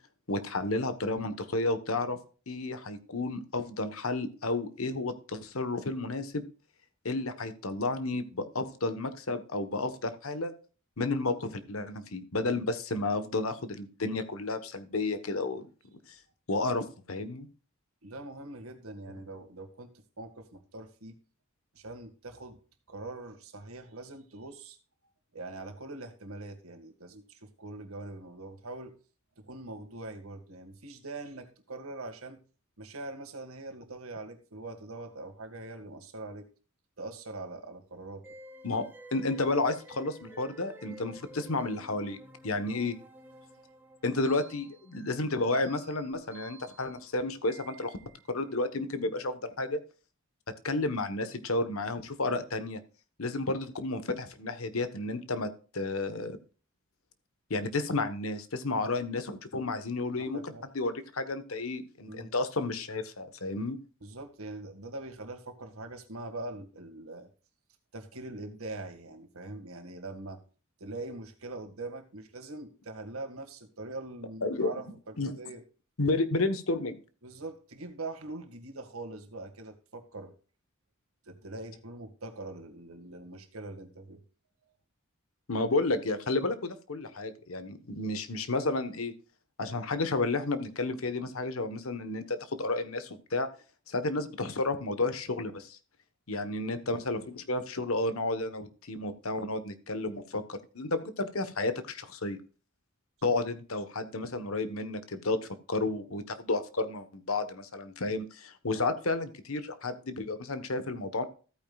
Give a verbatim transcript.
وتحللها بطريقة منطقية وتعرف ايه هيكون افضل حل او ايه هو التصرف المناسب اللي هيطلعني بافضل مكسب او بافضل حالة من الموقف اللي انا فيه، بدل بس ما افضل اخد الدنيا كلها بسلبية كده و- وقرف، فاهمني؟ ده مهم جدا. يعني لو لو كنت في موقف محتار فيه، عشان تاخد قرار صحيح لازم تبص يعني على كل الاحتمالات. يعني لازم تشوف كل جوانب الموضوع وتحاول تكون موضوعي برضه. يعني مفيش داعي انك تقرر عشان مشاعر مثلا هي اللي طاغية عليك في الوقت دوت، او حاجة هي اللي مؤثرة عليك تأثر على على قراراتك. ما هو إن- انت بقى لو عايز تتخلص من الحوار ده انت المفروض تسمع من اللي حواليك. يعني ايه؟ انت دلوقتي لازم تبقى واعي، مثلا مثلا يعني انت في حاله نفسيه مش كويسه، فانت لو خدت قرار دلوقتي ممكن ما يبقاش افضل حاجه. اتكلم مع الناس، تشاور معاهم، شوف اراء تانية. لازم برضو تكون منفتح في الناحيه ديت، ان انت ما ت... يعني تسمع الناس، تسمع اراء الناس وتشوف هم عايزين يقولوا ايه. عندك ممكن حق. حد يوريك حاجه انت ايه انت, انت اصلا مش شايفها، فاهمني؟ بالظبط. يعني ده ده بيخلينا نفكر في حاجة اسمها بقى ال- ال- التفكير الإبداعي. يعني فاهم؟ يعني لما تلاقي مشكلة قدامك مش لازم تحلها بنفس الطريقة المتعارف والتقليدية. برين ستورمينج. بالظبط. تجيب بقى حلول جديدة خالص بقى كده، تفكر ت- تلاقي حلول مبتكرة لل- لل- للمشكلة اللي انت فيها. ما بقول لك يعني خلي بالك، وده في كل حاجه. يعني مش مش مثلا ايه، عشان حاجه شبه اللي احنا بنتكلم فيها دي، مثلا حاجه شبه مثلا ان انت تاخد اراء الناس وبتاع. ساعات الناس بتحصرها في موضوع الشغل بس. يعني ان انت مثلا لو في مشكله في الشغل، اه نقعد انا والتيم وبتاع ونقعد نتكلم ونفكر. انت ممكن تعمل كده في حياتك الشخصيه. تقعد انت وحد مثلا قريب منك، تبداوا تفكروا وتاخدوا افكار من بعض مثلا، فاهم؟ وساعات فعلا كتير حد بيبقى مثلا شايف الموضوع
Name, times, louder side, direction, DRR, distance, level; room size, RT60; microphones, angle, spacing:
voice 1, 0.3-2.2 2.5-6.4 7.0-10.5 11.0-15.7 16.5-17.5 38.6-38.8 39.1-42.2 42.4-42.9 44.0-48.0 48.3-49.8 50.6-52.8 53.2-56.4 57.5-63.8 74.4-74.7 75.2-75.3 76.0-77.0 85.5-89.1 89.6-93.5 93.9-95.8 96.3-102.4 103.2-111.3, left 2 dB, 75° left, 11 dB, 1.2 m, -32 dB
voice 2, 18.0-21.1 21.7-22.6 22.9-24.8 25.3-28.9 29.4-32.4 32.8-36.5 37.0-38.2 42.8-42.9 60.2-60.6 62.1-62.3 64.0-67.3 67.9-70.4 70.8-75.6 77.2-80.3 81.3-84.2 103.2-103.4 108.7-108.8, right 2 dB, 85° right, 6 dB, 2.0 m, -43 dB
sound 1, 38.2-48.4, right 1 dB, 10° right, 1.4 m, -52 dB
14.5 x 9.0 x 2.4 m, 0.36 s
head